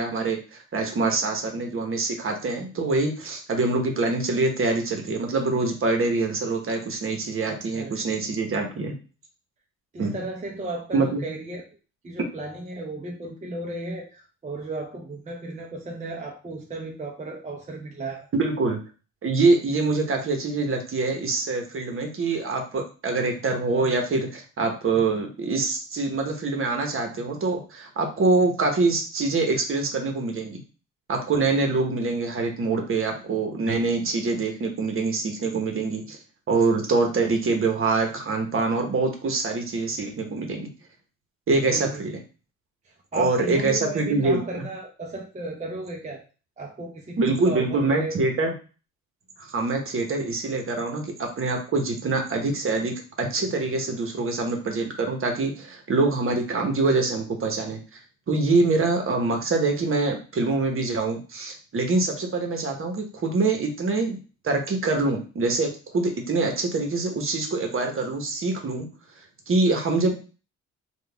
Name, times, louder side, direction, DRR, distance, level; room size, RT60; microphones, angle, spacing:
voice 1, 0.0-8.9 10.0-10.1 10.9-11.2 18.3-18.8 19.2-30.6 31.1-36.2 36.5-40.7 41.5-42.2 43.2-44.6 47.2-48.5 49.4-57.8 58.3-64.2 64.4-68.9 69.5-70.2, right 3 dB, 45° right, 3 dB, 1.0 m, -25 dB
voice 2, 7.4-8.2 9.9-11.6 12.0-18.3 41.6-42.0 42.8-46.2 46.6-48.2, right 2 dB, 25° right, 0 dB, 0.7 m, -35 dB
3.8 x 2.4 x 3.4 m, 0.35 s
cardioid pair, 90°, 30 cm